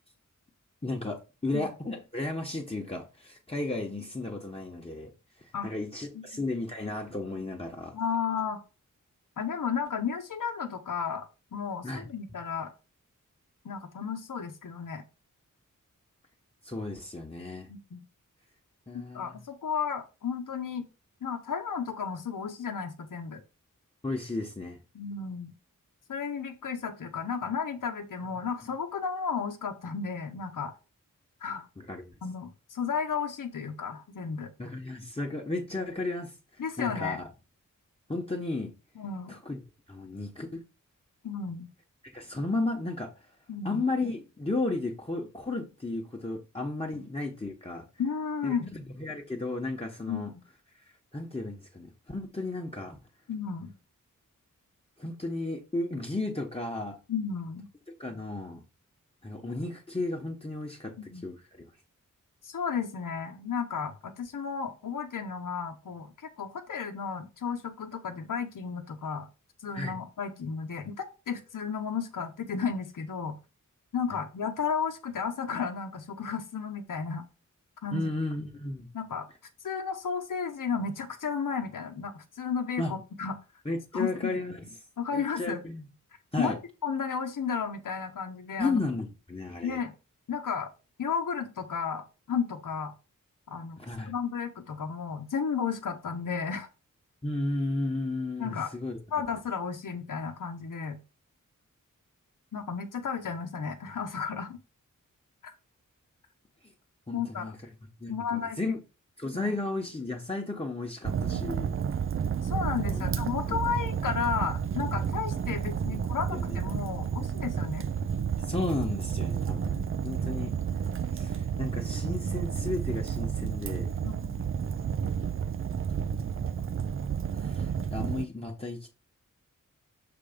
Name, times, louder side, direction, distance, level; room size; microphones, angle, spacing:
voice 1, 0.8-1.2 1.4-5.1 5.4-7.9 11.8-12.1 16.6-17.7 18.9-19.4 24.0-24.8 31.8-32.1 34.6-37.2 38.1-38.7 39.3-39.6 39.9-40.6 42.0-43.1 43.6-47.8 48.4-50.3 51.1-53.0 55.0-57.0 58.0-58.6 59.2-61.4 69.7-70.0 77.9-78.9 82.8-82.9 83.6-84.7 85.1-85.9 86.3-86.6 88.6-89.8 93.8-94.1 97.2-99.0 107.1-107.6 108.0-108.8 109.2-111.7 112.9-113.1 115.9-116.0 116.3-116.6 118.4-120.5 121.1-123.9 126.0-126.5 127.3-128.9, left 2 dB, 20° left, 1.1 m, -34 dB
voice 2, 7.9-8.6 9.4-12.7 13.6-15.0 17.7-18.0 19.1-20.9 21.2-23.4 24.9-25.5 26.1-30.7 31.4-31.7 32.2-34.5 36.6-37.2 39.0-39.4 41.2-41.7 43.5-43.8 48.0-48.8 50.1-50.4 53.3-53.7 57.1-57.7 61.1-61.2 62.4-69.3 69.6-73.4 73.9-77.2 77.8-78.1 78.9-79.3 79.6-83.4 83.9-84.4 85.0-85.6 86.4-88.8 89.6-89.9 90.3-90.7 91.0-92.9 93.5-93.8 94.1-96.7 98.4-98.7 99.1-101.0 102.5-104.6 105.4-105.5 107.1-107.5 108.1-108.8 109.3-109.6 111.3-111.5 112.4-117.9 119.7-119.9 124.0-124.4, left 6 dB, 75° left, 0.9 m, -33 dB
Fire, 111.0-128.3, right 7 dB, 45° right, 0.4 m, -31 dB
6.8 x 3.3 x 5.1 m
wide cardioid pair, 75°, 32 cm